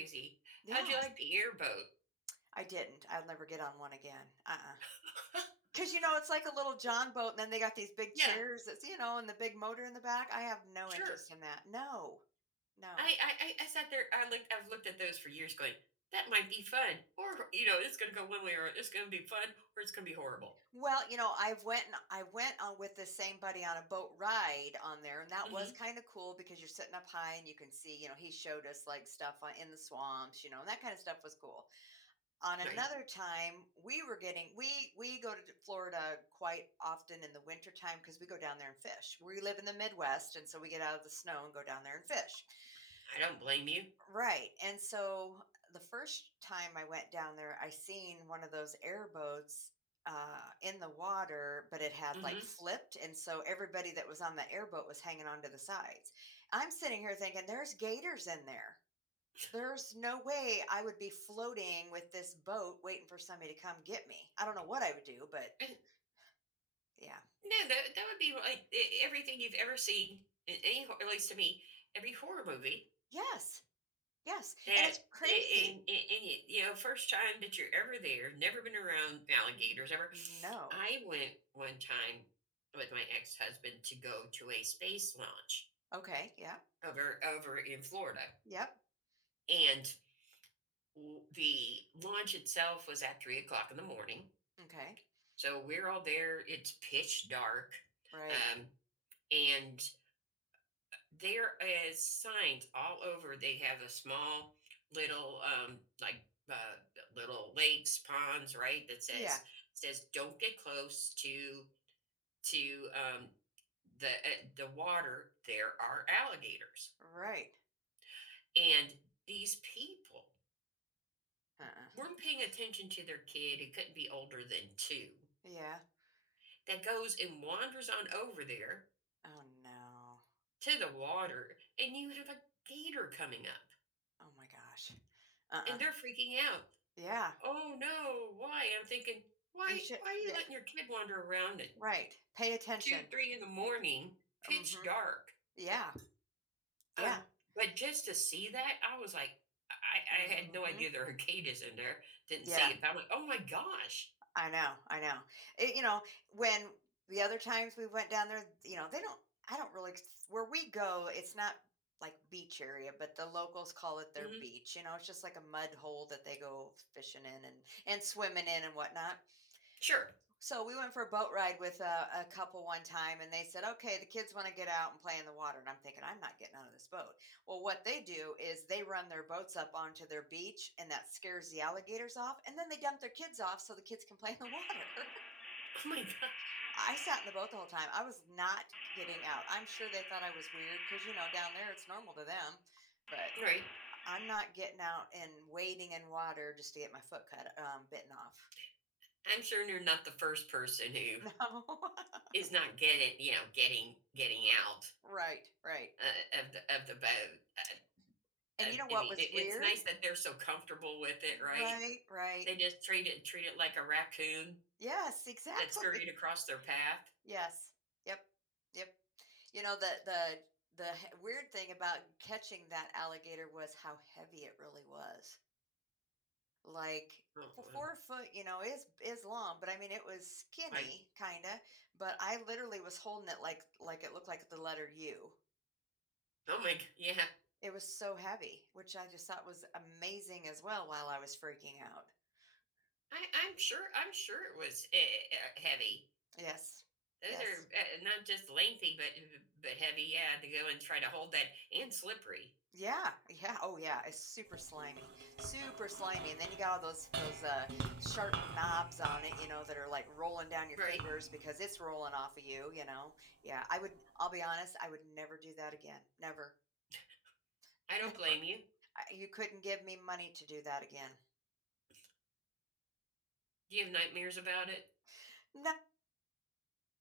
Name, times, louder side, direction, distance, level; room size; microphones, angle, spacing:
voice 1, 0.0-1.9 4.8-5.5 8.2-8.4 10.9-11.2 13.0-15.7 16.1-20.5 25.4-25.7 32.6-32.8 43.0-43.9 52.1-52.4 59.3-59.5 65.6-65.7 67.4-70.2 70.5-72.8 74.7-74.9 75.2-82.2 82.7-85.6 86.8-88.3 89.5-89.9 91.0-94.2 95.4-97.8 98.1-98.7 99.3-99.9 101.2-104.4 104.9-106.2 106.5-109.4 109.8-111.6 112.4-113.3 114.0-116.9 118.0-118.9 119.3-120.2 121.9-125.1 126.4-128.8 130.6-131.5 131.8-132.4 132.7-133.6 135.7-136.6 137.4-139.2 139.5-141.7 142.8-144.1 144.4-145.2 147.0-147.2 147.6-149.3 149.7-154.1 164.2-164.4 169.8-170.1 185.7-186.4 193.3-193.6 198.6-198.7 199.2-201.3 202.3-204.9 206.0-207.8 208.6-211.7 212.5-214.6 215.6-217.0 227.4-227.8 230.7-230.9 236.5-237.3 243.1-246.0 247.2-252.5 260.8-261.0 266.9-267.0 267.9-268.6 273.7-274.8, right 4 dB, 45° right, 1.6 m, -39 dB
voice 2, 0.6-1.0 2.6-4.8 5.7-12.2 12.8-13.1 20.7-32.1 32.4-43.1 44.1-45.4 45.7-49.7 50.0-58.8 59.5-65.5 66.2-66.3 67.0-67.2 73.1-73.6 74.3-75.7 80.1-80.8 85.9-86.6 88.5-88.7 94.6-94.9 98.1-98.4 109.1-109.4 117.0-117.5 121.6-122.0 125.4-125.8 129.2-130.2 134.2-135.8 137.0-137.4 139.7-140.0 140.2-140.4 141.8-143.0 144.4-144.9 145.6-146.0 147.0-147.2 150.1-150.2 150.7-150.8 152.5-152.7 154.3-156.7 157.1-159.2 159.5-161.5 162.0-169.8 170.4-185.0 186.8-188.6 188.9-193.3 194.1-198.5 201.2-201.9 205.1-205.4 205.6-205.9 207.6-207.8 208.6-209.7 211.5-212.5 214.8-215.8 217.3-217.5 218.1-218.2 218.7-218.9 219.2-220.4 220.8-225.4 226.7-227.2 227.7-235.3 237.6-242.0 242.4-242.5 246.4-246.8 247.3-247.5 252.7-263.9 264.2-266.5 268.0-268.3 268.9-271.1 275.1-275.7, right 2 dB, 20° right, 0.8 m, -43 dB
sound 1, 184.4-187.8 188.7-192.1 193.1-194.4, left 1 dB, 5° left, 1.0 m, -48 dB
sound 2, 254.5-262.9 263.5-264.3, right 4 dB, 65° right, 0.6 m, -47 dB
8.1 x 3.1 x 4.3 m
head